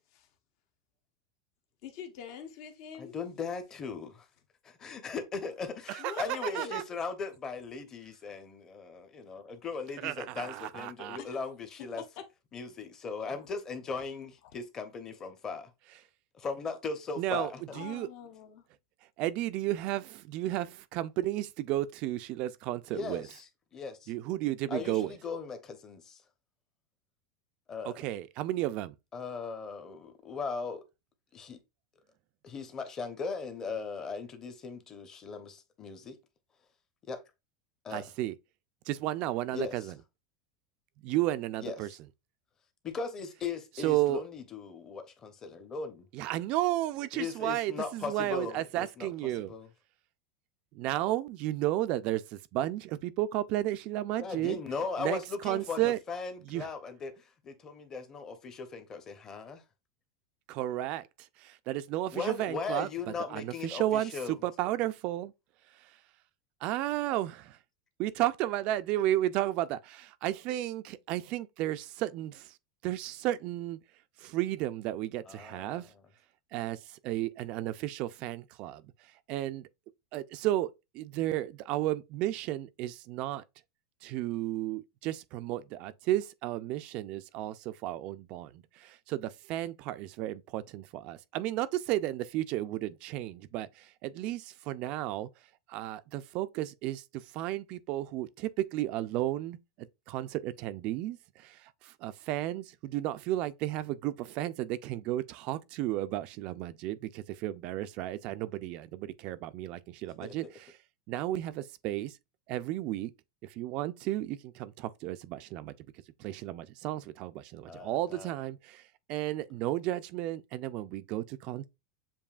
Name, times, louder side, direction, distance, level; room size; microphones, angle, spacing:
voice 1, 1.8-3.2 6.0-6.8 11.2-11.4 12.2-12.3 13.9-14.0 17.7-18.7, left 7 dB, 60° left, 1.0 m, -44 dB
voice 2, 3.0-4.3 4.6-12.0 12.5-15.7 16.3-17.6 22.9-23.4 23.7-24.1 24.7-26.2 27.7-28.0 29.1-30.8 31.3-31.6 32.4-36.2 37.1-37.2 37.8-38.0 39.5-39.8 41.6-41.8 42.8-46.1 47.1-49.1 49.5-49.7 54.2-59.6 62.1-64.4 75.3-75.8 110.2-110.5 117.7-118.3, left 4 dB, 25° left, 0.8 m, -38 dB
voice 3, 5.9-6.8 10.0-11.2 17.2-18.1 19.2-23.3 24.1-25.1 27.8-28.9 37.9-38.3 38.9-39.9 41.0-41.9 43.8-44.2 46.1-49.5 50.7-54.6 55.0-56.0 56.4-56.7 60.5-62.9 63.3-65.3 65.8-65.9 66.6-67.3 68.0-69.8 70.2-72.6 72.8-73.8 74.2-75.9 76.5-78.8 79.3-79.7 80.1-80.7 80.9-83.4 84.0-95.3 95.7-99.6 100.1-110.8 111.1-112.2 112.5-113.1 113.4-115.7 116.2-118.8 119.1-121.7, right 14 dB, 45° right, 0.4 m, -33 dB
7.0 x 2.7 x 2.4 m
supercardioid pair, 140°, 2 cm